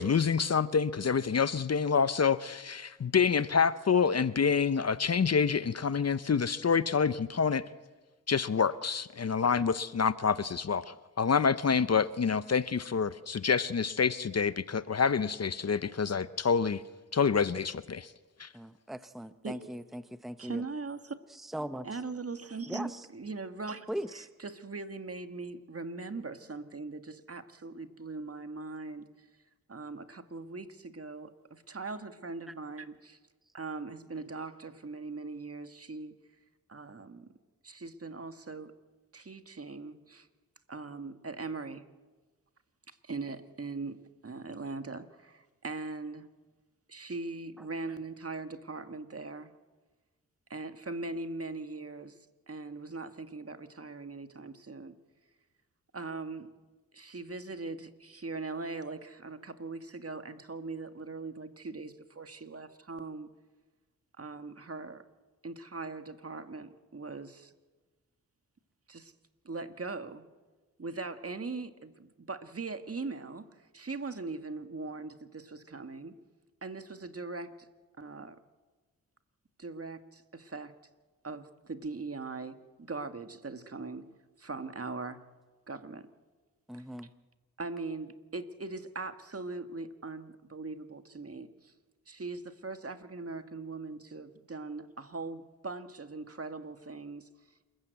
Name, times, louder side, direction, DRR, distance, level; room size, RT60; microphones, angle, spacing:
voice 1, 0.0-7.6 8.3-16.8 17.1-18.1 18.4-18.5, left 6 dB, 45° left, 15 dB, 0.8 m, -27 dB
voice 2, 18.5-20.6 21.4-21.9 22.7-23.1 23.9-24.3 86.7-87.1, right 1 dB, ahead, 11 dB, 0.9 m, -39 dB
voice 3, 20.4-21.2 21.8-23.9 24.1-29.3 29.7-33.2 33.5-36.2 36.7-37.3 37.6-38.7 39.1-40.3 40.7-41.9 42.9-46.3 46.9-49.5 50.5-52.2 52.5-54.9 55.9-56.5 56.9-63.3 64.2-65.0 65.4-67.5 68.9-69.1 69.4-70.3 70.8-76.2 76.6-77.5 78.0-78.4 79.6-80.7 81.2-84.1 84.4-85.2 85.7-86.1 86.7-86.8 87.6-91.7 92.1-97.3, right 3 dB, 40° right, 8 dB, 1.7 m, -40 dB
27.0 x 14.5 x 8.2 m, 1.3 s
cardioid pair, 45°, 34 cm